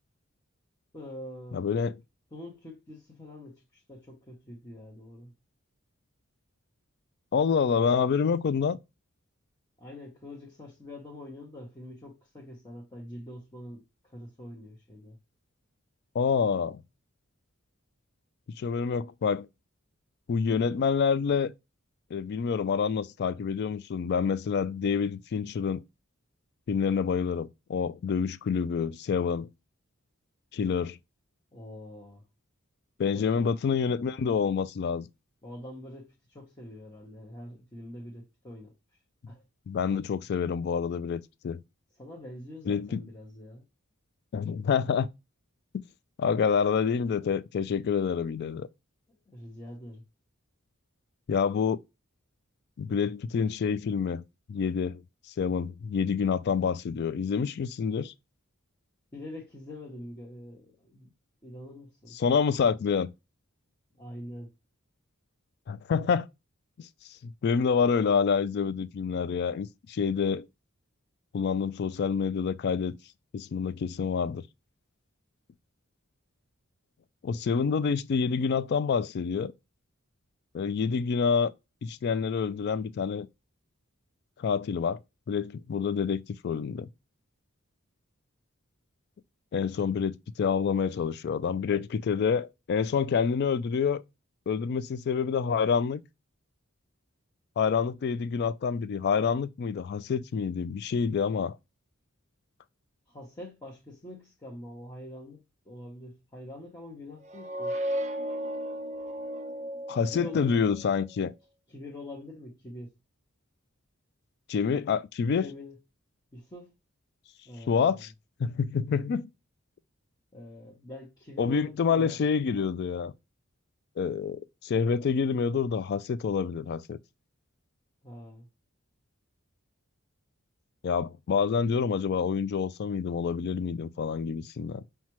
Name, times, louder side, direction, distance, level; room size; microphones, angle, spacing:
voice 1, 0.9-1.7 2.3-5.3 9.8-15.2 31.5-32.2 33.1-33.6 35.4-38.7 39.3-39.4 42.0-43.6 49.1-50.0 59.1-61.1 61.4-62.2 64.0-64.5 103.1-107.7 109.9-110.5 111.7-112.9 115.3-115.8 116.3-116.7 117.4-118.1 120.3-122.2 128.0-128.5, left 1 dB, 20° left, 0.9 m, -45 dB
voice 2, 1.5-2.0 7.3-8.8 16.1-16.8 18.6-19.5 20.3-21.5 22.1-25.8 26.7-29.5 30.5-31.0 33.0-35.0 39.7-41.6 42.7-43.0 44.3-45.1 46.2-48.7 51.3-51.8 52.8-54.2 54.5-55.0 55.4-58.1 62.1-63.1 65.7-66.3 66.8-66.9 67.4-70.5 71.3-73.0 73.3-74.4 77.2-79.5 80.5-81.5 81.8-83.3 84.4-85.0 85.3-86.9 89.5-94.0 94.5-96.0 97.6-101.6 109.9-111.3 114.5-115.5 117.7-118.1 118.4-119.3 121.4-123.1 124.0-127.0 130.8-134.8, left 6 dB, 50° left, 0.3 m, -27 dB
sound 1, 107.2-110.8, equal, 35° right, 0.5 m, -34 dB
5.6 x 2.2 x 3.0 m
head